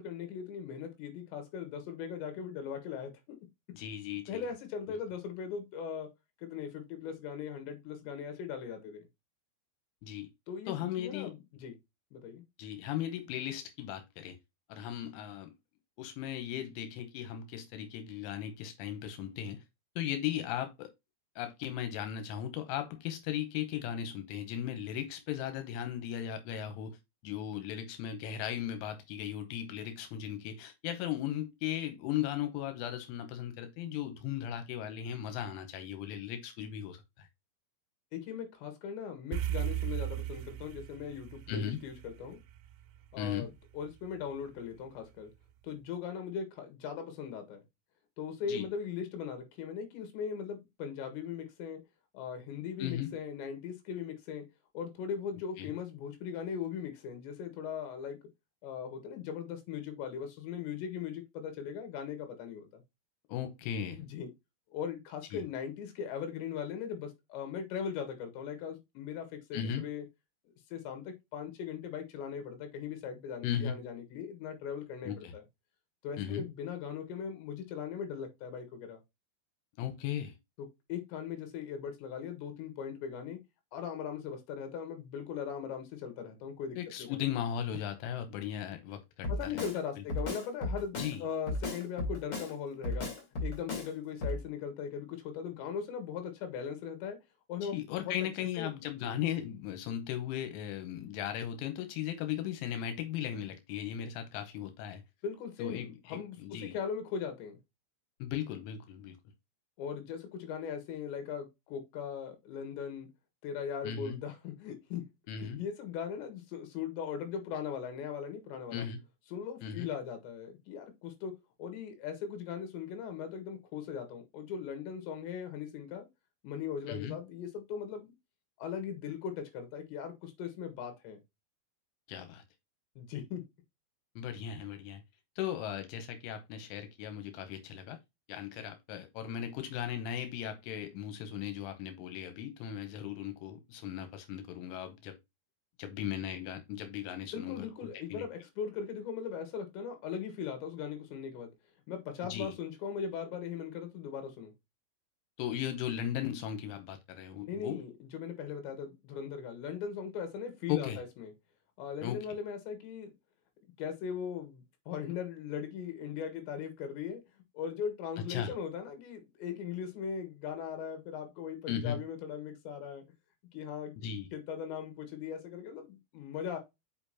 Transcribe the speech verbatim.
करने के लिए इतनी मेहनत की थी, खासकर दस रुपए का जाके भी डलवा के लाया था। जी, जी, जी। पहले ऐसे चलता था, बिल्कुल। दस रुपए तो अ, कितने पचास प्लस गाने, सौ प्लस गाने ऐसे ही डाले जाते थे। जी, तो तो ये सब हम चीज़ें यदि ना जी, बताइए? जी, हम यदि प्लेलिस्ट की बात करें और हम अ, उसमें ये देखें कि हम किस तरीके के गाने किस टाइम पे सुनते हैं। तो यदि आप आपकी मैं जानना चाहूँ तो आप किस तरीके के गाने सुनते हैं? जिनमें लिरिक्स पे ज़्यादा ध्यान दिया जा गया हो, जो लिरिक्स में गहराई में बात की गई हो, डीप लिरिक्स हों जिनके, या फिर उनके उन गानों को आप ज़्यादा सुनना पसंद करते हैं जो धूम-धड़ाके वाले हैं, मज़ा आना चाहिए, वो लिरिक्स कुछ भी हो सकता है? देखिए, मैं खासकर ना मिक्स गाने सुनना ज़्यादा पसंद करता हूँ, जैसे मैं यूट्यूब हुँ, प्लेलिस्ट हुँ। यूज़ करता हूँ। अ, हुँ, हुँ। और इसमें मैं डाउनलोड कर लेता हूँ खासकर। तो जो गाना मुझे ख ज़्यादा पसंद आता है, तो उसे जी। मतलब एक लिस्ट बना रखी है मैंने कि उसमें मतलब पंजाबी भी मिक्स हैं, अ, हिंदी भी हुँ, मिक्स हुँ। हैं, नाइंटीज़ के भी मिक्स हैं और थोड़े बहुत जो ओके। फ़ेमस भोजपुरी गाने हैं वो भी मिक्स हैं। जैसे थोड़ा लाइक अ, होता है ना ज़बरदस्त म्यूज़िक वाले, बस उसमें म्यूज़िक ही म्यूज़िक पता चलेगा, गाने का पता नहीं होता। ओके। जी, और खासकर जी। नाइंटीज़ के एवरग्रीन वाले ना, जब बस अ, मैं ट्रैवल ज़्यादा करता हूँ, लाइक अ, मेरा फिक्स है हुँ, कि हुँ। सुबह से शाम तक पाँच छह घंटे बाइक चलाना ही पड़ता है, कहीं भी साइड पे जाने हुँ, के लिए, हुँ। आने-जाने के लिए इतना ट्रैवल करना ही ओके। पड़ता है। तो हुँ, ऐसे हुँ। में बिना गानों के मैं मुझे चलाने में डर लगता है बाइक वगैरह। ओके। तो एक कान में जैसे ईयरबड्स लगा लिया, दो तीन पॉइंट पे गाने आराम-आराम से बजता रहता है और मैं बिल्कुल आराम-आराम से चलता रहता हूँ, कोई एक दिक्कत नहीं रहती। सूदिंग माहौल हो जाता है और बढ़िया वक़्त पता कटता नहीं है। चलता रास्ते का, बिल्कुल। वरना पता है हर जी। अ, सेकंड में आपको डर का माहौल रहेगा। एकदम से कभी कोई साइड से निकलता है, कभी कुछ होता है, तो गानों से ना बहुत अच्छा बैलेंस रहता है और हम जी, और बहुत कहीं न अच्छे कहीं से आप जब जी, गाने अ, सुनते हुए अ, जा रहे होते हैं तो चीज़ें कभी-कभी सिनेमैटिक भी लगने लगती है, ये मेरे साथ काफ़ी होता है। बिल्कुल तो सेम एक हम एक उस जी। उसी ख़्यालों में खो जाते हैं। बिल्कुल, बिल्कुल, बिल्कुल। और जैसे कुछ गाने ऐसे हैं लाइक अ, कोका, लंदन, तेरा यार हुँ, हुँ। बोलता हुँ, हुँ। ये सब गाने ना सू सूट द ऑर्डर, जो पुराना वाला है, नया वाला नहीं, पुराना हुँ, वाला। हुँ। सुन लो हुँ, हुँ। फ़ील आ जाता है कि यार कुछ तो। और ये ऐसे कुछ गाने सुन के ना मैं तो एकदम खो सा जाता हूँ। और जो लंदन सॉन्ग है हनी सिंह का, मनी औजला हुँ, के हुँ। साथ, ये सब तो मतलब अलग ही दिल को टच करता है कि यार कुछ तो इसमें बात है। क्या बात है! जी। बढ़िया है, बढ़िया है। तो अ, जैसा कि आपने शेयर किया मुझे काफ़ी अच्छा लगा जानकर आपका, और मैंने कुछ गाने नए भी आपके मुँह से सुने जो आपने बोले अभी, तो मैं ज़रूर उनको सुनना पसंद करूँगा अब जब जब भी मैं नए गा जब भी गाने बिल्कुल, सुनूँगा तो बिल्कुल। एक बार आप डेफ़िनेटली। एक्सप्लोर करके देखो, मतलब ऐसा लगता है ना, अलग ही फ़ील आता है उस गाने को सुनने के बाद। मैं पचास जी, बार सुन चुका हूँ, मुझे बार-बार यही मन कर रहा था दोबारा सुनूँ। तो ये जो लंदन सॉन्ग की आप बात कर रहे हो नहीं, वो? नहीं, जो मैंने पहले बताया था धुरंधर का, लंदन सॉन्ग तो ऐसा नहीं, फ़ील ओके, आता है इसमें। अ, लंदन ओके। वाले में ऐसा है कि कैसे वो फॉरेनर लड़की इंडिया की तारीफ़ कर रही है और जो अच्छा। ट्रांसलेशन होता है ना कि एक इंग्लिश में गाना आ रहा है, फिर आपको वही हुँ, हुँ। पंजाबी में थोड़ा मिक्स आ रहा है कि हाँ, जी। कित्ता दा नाम पूछ दिया, ऐसे करके मतलब मज़ा।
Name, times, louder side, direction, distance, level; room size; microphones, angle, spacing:
voice 1, 0.0-3.4 4.3-6.1 6.4-9.1 10.5-11.7 12.1-12.4 38.1-42.4 43.1-45.3 45.6-47.6 48.2-51.8 52.1-54.4 54.7-58.2 58.6-62.8 64.0-64.3 64.7-70.1 70.7-75.4 76.0-79.0 80.6-83.4 83.7-87.2 89.3-93.1 93.4-97.2 97.5-98.2 98.6-98.7 99.0-99.1 105.2-107.6 109.8-113.1 113.4-115.0 115.4-118.9 119.3-121.3 121.6-126.1 126.4-128.1 128.6-131.2 133.0-133.4 147.3-151.5 151.9-154.5 157.4-161.3 161.8-163.1 163.8-167.2 167.5-173.0 173.5-176.6, left 7 dB, 75° left, 3.7 m, -39 dB
voice 2, 3.8-4.4 4.9-5.0 10.0-10.3 10.7-11.3 12.6-14.4 14.7-15.5 16.0-19.6 20.0-20.9 21.4-27.0 27.2-37.3 41.5-41.8 43.2-43.5 48.4-48.7 52.8-53.1 55.6-55.7 63.3-64.0 65.3-65.4 69.5-69.9 73.4-73.7 75.1-75.3 76.2-76.5 79.8-80.4 86.8-89.3 90.9-91.2 97.6-105.0 105.6-106.8 108.2-109.2 113.8-114.2 115.3-115.6 118.7-119.0 119.6-119.9 126.9-127.1 132.1-132.4 134.2-135.0 135.4-138.0 138.3-145.2 145.8-148.3 152.3-152.5 155.4-157.8 160.7-161.0 162.0-162.2 168.3-168.5 171.7-172.0 174.0-174.3, left 10 dB, 90° left, 3.3 m, -37 dB
sound 1, 39.3-43.8, right 12 dB, 90° right, 3.1 m, -37 dB
Drum kit, 89.2-89.8 90.1-91.1 91.5-92.5 92.8-93.9 94.2-94.4, left 2 dB, 40° left, 2.3 m, -35 dB
6.9 x 5.2 x 2.9 m
omnidirectional pair, 5.5 m